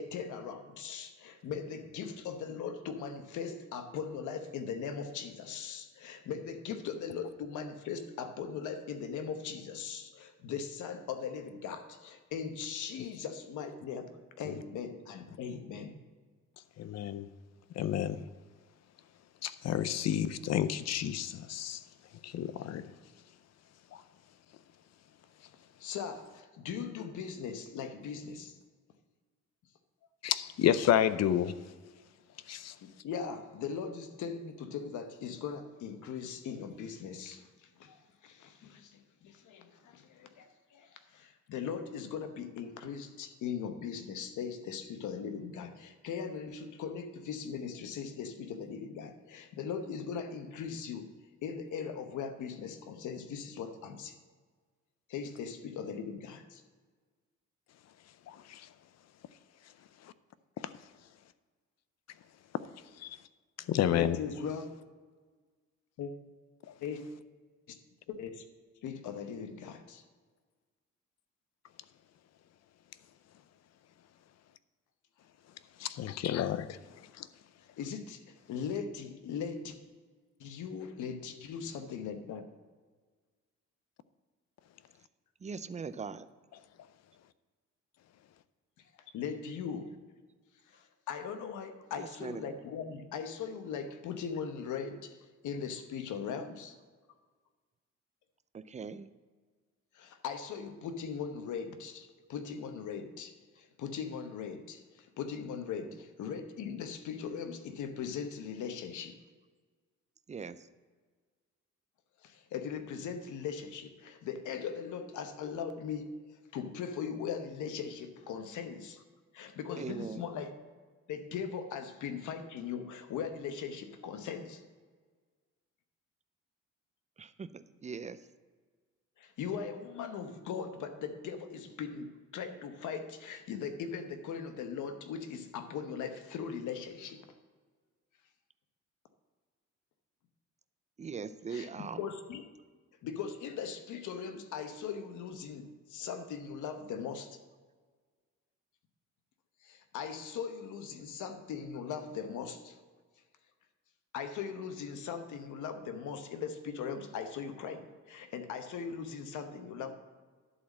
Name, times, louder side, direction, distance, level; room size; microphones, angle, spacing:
voice 1, 0.0-14.1 14.4-16.0 25.8-28.6 32.5-32.6 32.8-51.1 51.4-54.2 55.1-56.6 63.9-64.8 66.0-66.1 66.8-67.0 67.7-67.8 68.1-68.4 68.8-70.0 77.6-79.8 80.4-82.5 89.1-89.9 90.7-96.8 99.9-109.1 112.2-116.1 116.5-119.0 119.3-120.5 121.1-124.6 129.2-137.3 141.5-141.7 142.0-142.4 143.0-147.4 149.6-152.8 154.1-159.9, left 6 dB, 80° left, 1.0 m, -39 dB
voice 2, 16.8-17.3 17.8-18.2 19.4-21.8 22.2-22.9 30.2-31.6 32.5-32.7 58.3-58.7 60.6-60.7 63.0-63.2 63.7-64.2 75.8-76.8 77.2-77.3, left 10 dB, 60° left, 0.6 m, -30 dB
voice 3, 85.4-86.3 92.0-92.6 98.5-99.1 105.9-106.0 110.3-110.7 119.8-120.2 127.2-128.2 141.0-142.0, right 5 dB, 25° right, 0.4 m, -41 dB
11.0 x 4.1 x 7.2 m
cardioid pair, 90°, 30 cm